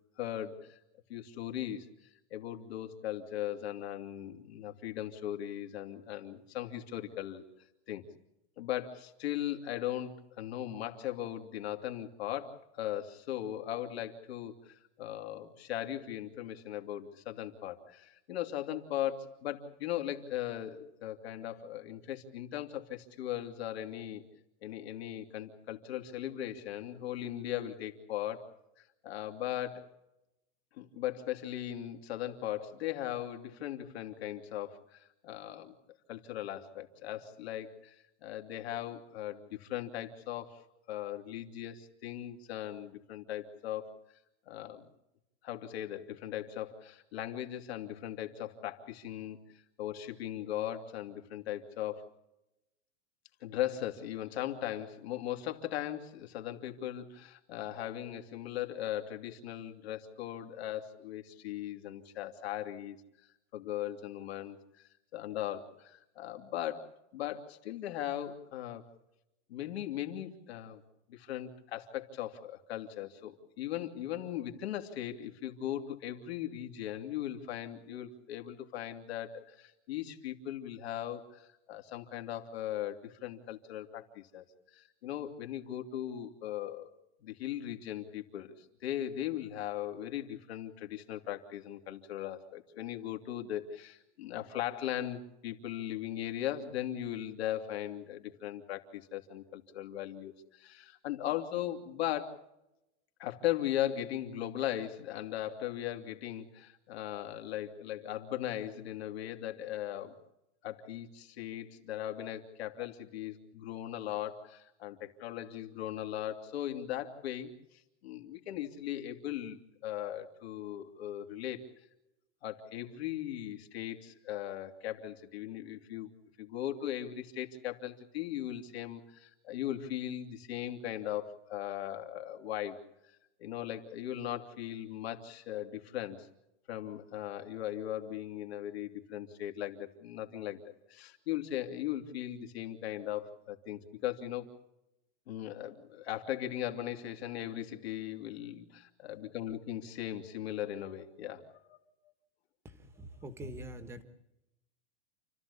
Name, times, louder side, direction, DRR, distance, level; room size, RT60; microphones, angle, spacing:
voice 1, 0.2-0.8 1.1-1.9 2.3-7.4 7.9-8.0 8.6-24.2 24.6-28.4 29.0-29.9 30.8-35.7 36.1-40.6 40.9-43.9 44.5-44.8 45.4-49.4 49.8-52.0 53.4-63.0 63.5-64.6 65.1-66.8 67.1-68.8 69.5-70.8 71.1-86.9 87.2-102.4 103.2-110.1 110.6-121.6 122.4-126.1 126.4-132.8 133.4-136.3 136.7-140.6 140.9-144.5 145.3-151.8, left 12 dB, 60° left, 4 dB, 3.0 m, -38 dB
voice 2, 152.6-154.0, right 1 dB, 5° right, 10 dB, 1.4 m, -44 dB
29.5 x 14.0 x 8.5 m, 0.87 s
supercardioid pair, 170°, 36 cm